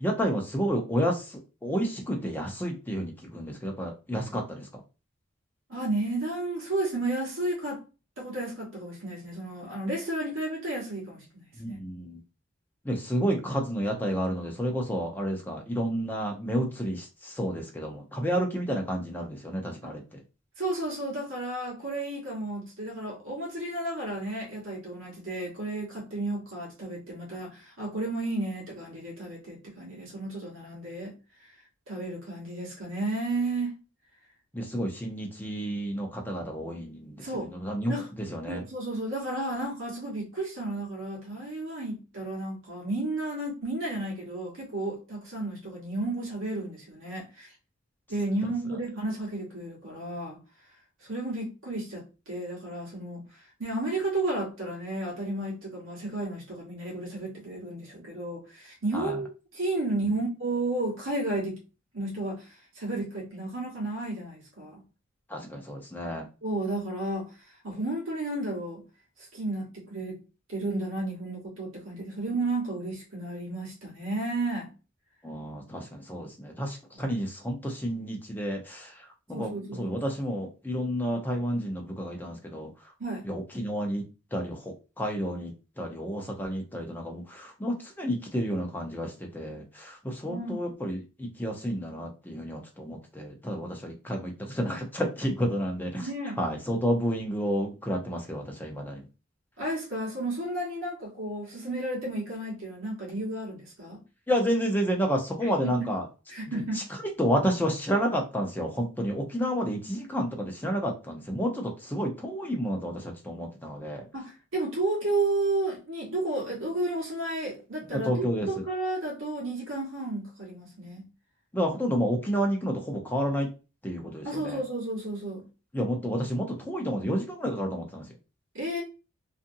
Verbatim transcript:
屋台はすごいおやす、美味しくて安いっていうふうに聞くんですけど、やっぱ安かったですか？あ、値段、そうですね。まあ、安いかったことは安かったかもしれないですね。その、あの、レストランに比べると安いかもしれないでうすね。ん。で、すごい数の屋台があるので、それこそ、あれですか、いろんな目移りしそうですけども、食べ歩きみたいな感じになるんですよね、確かあれって。そうそうそう。だから、これいいかも、つって。だから、お祭りだからね、屋台と同じで、これ買ってみようかって食べて、また、あ、これもいいねって感じで食べてって感じで、その都度並んで食べる感じですかね。で、すごい親日の方々が多いんですよね。そう。な日本ですよそうね。そうそうそう。だから、なんかすごいびっくりしたのは、だから、台湾行ったら、なんか、みんな、なみんなじゃないけど、結構たくさんの人が日本語喋るんですよね。で、日本語で話しかけてくれるから、それもびっくりしちゃって、だから、その、ね、アメリカとかだったらね、当たり前っていうか、まあ、世界の人がみんな英語で喋ってくれるんでしょうけど、日本は人の日本語を海外での人が喋る機会ってなかなかないじゃないですか。い。確かにそうですね。そう、だから、あ、本当になんだろう、好きになってくれてるんだな、日本のことって感じで、それもなんか嬉しくなりましたね。あー確かにそうですね。確かに、本当親日で、なんそうそうか、そう、そうそ私もいろんな台湾人の部下がいたんですけど、う。はい。いや、沖縄に行ったり、北海道に行ったり、大阪に行ったりと、なんかもう、なんか常に来てるような感じがしてて、相当やっぱり行きやすいんだなっていうふうにはちょっと思ってて、ただ私は一回も行ったことなかったっていうことなんで、ね、はい、相当ブーイングを食らってますけど、私は未だに。あれですか、その、そんなになんかこう、勧められてもいかないっていうのはなんか理由があるんですか？いや、全然全然、なんかそこまでなんか、で近いと私は知らなかったんですよ。本当に。沖縄までいちじかんとかで知らなかったんですよ。もうちょっとすごい遠いものと私はちょっと思ってたので。あ、でも東京に、どこ、え東京にお住まいだったいやら、東京です。東京かだらだとにじかんはんかかりますね。からほとんどまあ沖縄に行くのとほぼ変わらないっていうことであ、そうそうすよね。そうそうそうそう。いや、もっと私もっと遠いと思ってよじかんぐらいかかると思ってたんですよ。えー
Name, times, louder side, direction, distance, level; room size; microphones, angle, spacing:
voice 1, 0.0-4.7 11.6-12.2 12.8-20.0 34.5-38.0 38.3-38.6 58.9-59.2 65.3-66.3 75.2-82.7 83.2-84.0 84.3-85.5 85.8-96.1 96.4-99.0 104.3-106.0 106.5-106.8 107.2-114.0 117.9-118.6 121.5-123.5 123.8-124.6 125.7-128.1, equal, 10° left, 0.6 m, -30 dB
voice 2, 5.7-7.8 8.2-11.7 19.8-19.9 20.6-31.1 31.4-31.5 31.9-33.8 37.2-37.5 37.9-38.1 38.5-47.5 48.1-50.4 51.0-61.6 61.9-64.8 66.4-68.8 69.2-70.2 70.5-74.7 79.3-80.0 83.0-83.2 90.2-90.6 96.0-96.4 99.6-104.0 105.4-105.9 106.3-106.8 114.1-121.1 124.2-125.5 128.5-128.8, right 2 dB, 70° right, 1.2 m, -32 dB
2.6 x 2.6 x 2.6 m
head